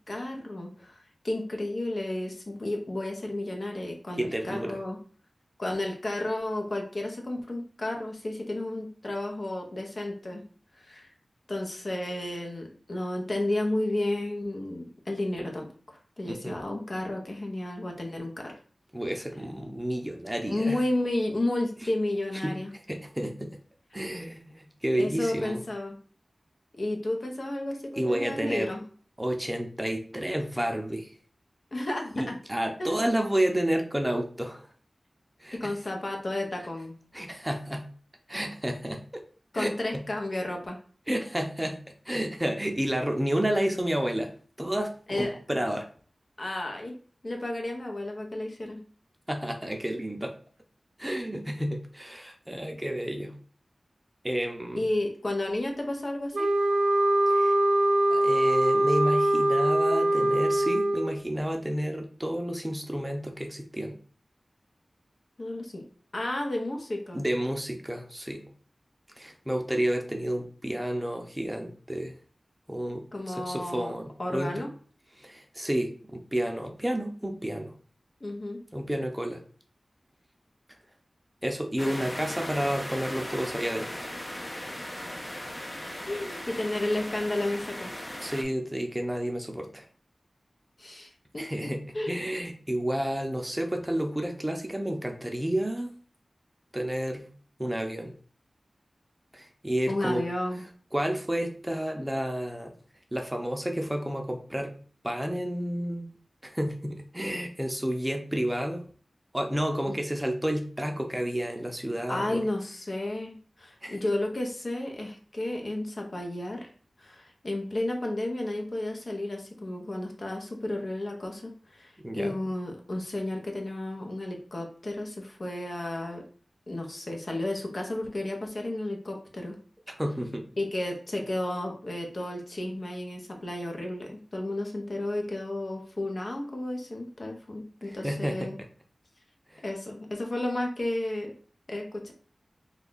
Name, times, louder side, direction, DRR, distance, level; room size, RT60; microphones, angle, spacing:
voice 1, 0.1-5.0 5.6-10.4 10.8-11.1 11.5-18.5 20.5-22.7 25.0-26.0 26.8-28.8 31.7-32.4 32.8-33.0 35.5-36.9 39.5-40.8 45.1-45.3 46.4-47.0 47.2-48.8 54.7-56.5 65.4-65.9 66.1-67.2 73.1-73.9 74.2-74.7 78.2-78.6 86.1-88.0 90.8-92.2 99.9-100.6 109.9-110.0 112.1-116.7 117.0-126.2 126.7-129.6 130.6-138.6 139.6-141.3 141.7-142.1, left 1 dB, 55° left, 2 dB, 0.8 m, -32 dB
voice 2, 4.2-4.8 16.2-16.6 18.9-20.8 22.4-22.5 22.9-23.6 23.9-25.6 28.0-28.7 29.2-31.1 32.2-34.7 35.4-35.7 37.1-37.9 38.3-39.2 39.5-40.0 41.1-41.8 42.1-44.3 44.6-45.9 49.3-50.3 51.0-53.3 54.2-54.8 57.3-57.6 58.1-64.0 67.1-68.4 69.2-72.1 72.7-74.7 75.2-77.7 78.7-79.4 81.4-84.0 88.2-89.9 91.3-95.9 96.7-97.3 97.6-98.1 99.3-100.2 100.9-102.7 103.1-104.8 105.0-106.1 106.4-108.8 109.3-112.4 113.8-114.0 122.0-122.4 130.0-130.4 137.8-138.5 139.5-139.6, right 1 dB, 15° right, 3 dB, 0.6 m, -31 dB
sound 1, 56.3-61.2, right 1 dB, 85° right, 0.7 m, -23 dB
sound 2, 81.8-88.4, left 1 dB, 25° left, 0.6 m, -38 dB
3.4 x 2.3 x 3.9 m, 0.43 s
cardioid pair, 45°, 0 cm